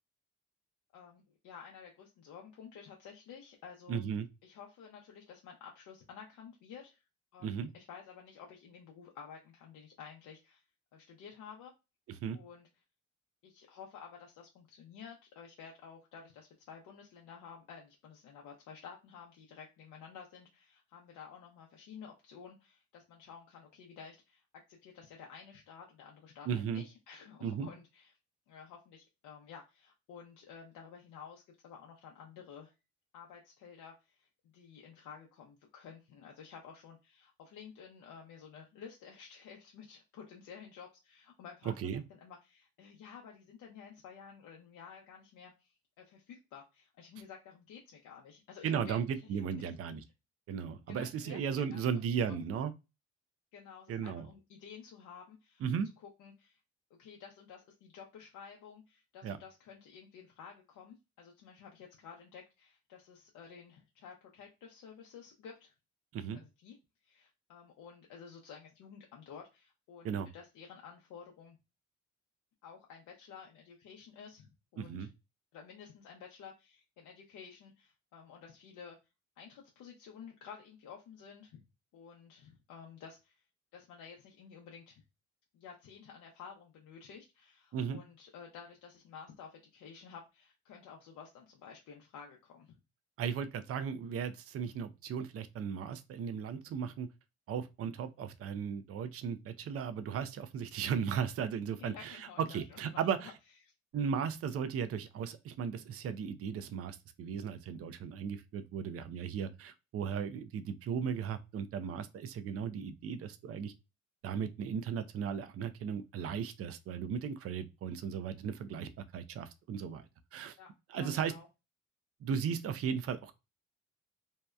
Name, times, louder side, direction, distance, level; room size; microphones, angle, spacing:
voice 1, 0.9-4.1 4.4-7.0 7.3-10.6 10.9-11.7 12.3-12.7 13.4-24.4 24.7-26.5 26.7-28.1 28.5-32.7 33.1-49.7 50.9-51.4 51.7-51.8 52.3-52.4 53.5-55.6 56.0-56.6 57.0-65.7 66.3-66.8 67.0-71.6 72.6-75.1 75.5-79.0 79.4-81.6 81.9-83.4 83.7-85.0 85.5-92.7 101.8-103.3 103.6-103.7 120.6-121.5, left 7 dB, 75° left, 0.6 m, -52 dB
voice 2, 3.9-4.3 7.4-7.7 12.2-12.4 26.5-26.8 27.4-27.7 41.7-42.0 48.6-50.0 50.5-52.7 53.9-54.3 55.6-55.9 59.2-59.4 66.1-66.4 70.0-70.3 74.8-75.1 87.7-88.0 93.2-97.1 97.5-103.3 103.9-113.7 114.2-120.0 120.3-120.6 120.9-121.3 122.2-123.3, right 7 dB, 50° right, 0.4 m, -36 dB
2.7 x 2.1 x 2.2 m
cardioid pair, 90°, 30 cm